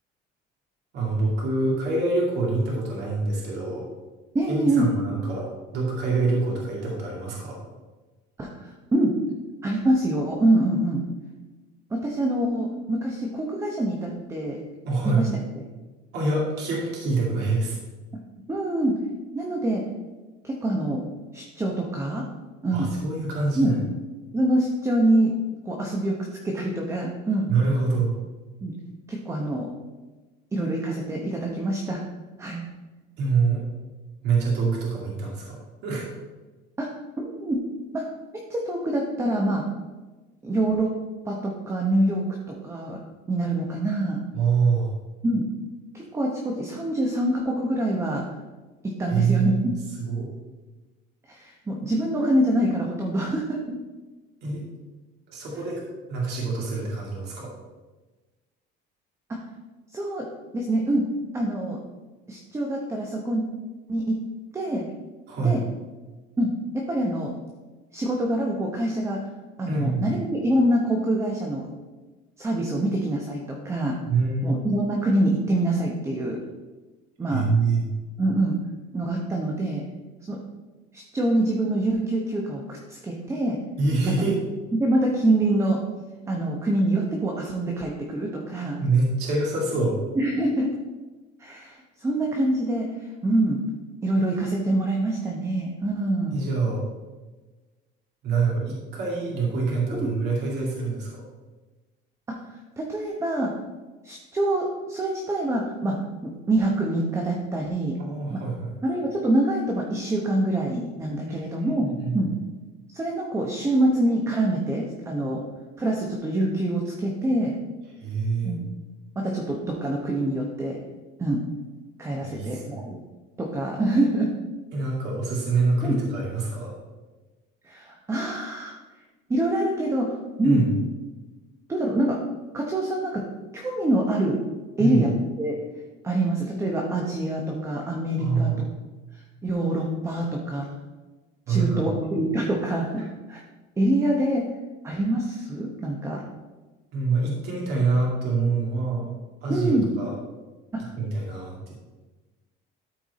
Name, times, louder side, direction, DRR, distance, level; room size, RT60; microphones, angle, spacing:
voice 1, 0.9-3.9 4.5-5.5 5.7-7.6 14.8-15.3 16.1-17.8 22.7-23.7 27.5-28.2 33.2-33.6 34.2-36.1 44.3-44.9 49.1-49.6 50.0-50.3 54.4-54.6 55.3-55.8 56.1-57.5 65.3-65.6 69.7-70.1 74.1-74.6 77.3-77.9 83.8-84.4 88.8-90.0 96.3-96.8 98.2-101.2 108.0-108.7 111.3-112.2 118.0-118.5 122.2-122.9 124.7-126.7 130.4-130.7 134.8-135.0 138.2-138.7 141.5-141.9 146.9-149.1 149.4-150.1 151.0-151.5, right 4 dB, 55° right, -3 dB, 2.3 m, -25 dB
voice 2, 4.3-4.9 8.4-9.1 9.6-11.0 11.9-14.6 15.0-15.3 18.5-19.0 19.3-19.9 20.4-21.0 21.3-22.3 22.6-22.9 23.6-23.8 24.3-25.3 25.6-27.5 28.6-28.7 29.1-29.7 30.5-32.0 32.4-32.6 36.8-37.6 37.9-38.0 38.5-39.7 40.4-40.9 41.2-43.0 43.3-44.2 45.2-45.5 45.9-48.2 48.8-49.7 51.3-53.6 59.9-60.3 60.5-61.1 61.3-61.8 62.3-63.4 63.9-64.2 64.5-64.9 65.4-65.6 66.4-67.3 67.9-69.3 69.6-71.7 72.4-74.0 74.4-76.4 77.2-77.5 78.2-78.6 78.9-79.8 80.3-80.4 80.9-83.6 84.0-84.1 84.7-85.8 86.3-88.8 90.1-90.7 91.4-93.6 94.0-96.4 99.9-100.1 102.3-102.4 102.8-103.6 104.0-108.0 108.3-108.4 108.8-112.3 112.9-115.4 115.8-117.6 118.4-118.6 119.2-120.8 121.2-121.4 122.0-123.0 123.4-124.3 125.8-126.0 127.6-128.7 129.3-130.7 131.7-132.2 132.5-133.2 133.5-134.4 134.8-135.1 135.4-135.6 136.0-138.6 139.1-140.7 141.5-143.4 143.8-144.4 144.8-146.2 149.5-149.9 150.7-150.9, right 1 dB, 15° right, 0 dB, 0.9 m, -25 dB
13.0 x 4.7 x 4.1 m, 1.2 s
cardioid pair, 165°, 21 cm